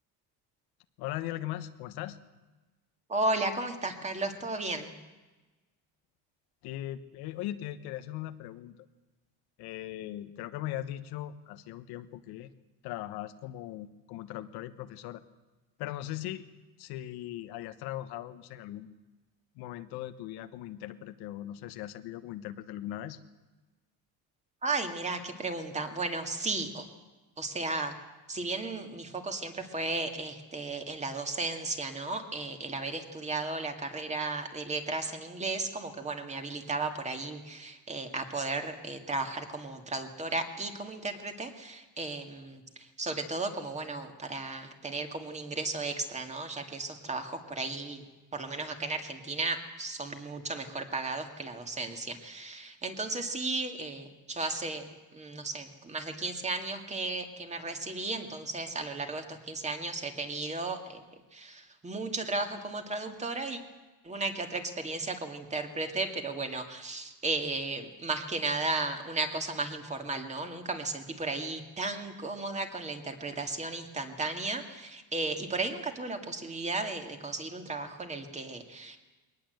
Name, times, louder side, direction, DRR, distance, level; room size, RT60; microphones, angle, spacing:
voice 1, 1.0-2.2 6.6-8.8 9.6-12.5 12.8-15.2 15.8-16.4 16.8-18.9 19.5-23.2, left 13 dB, 70° left, 10 dB, 1.2 m, -39 dB
voice 2, 3.1-4.9 24.6-26.9 27.4-27.9 28.3-48.1 48.3-61.0 61.3-63.6 64.0-79.0, right 3 dB, 15° right, 6 dB, 2.0 m, -35 dB
21.5 x 19.0 x 7.9 m, 1.2 s
cardioid pair, 160°, 39 cm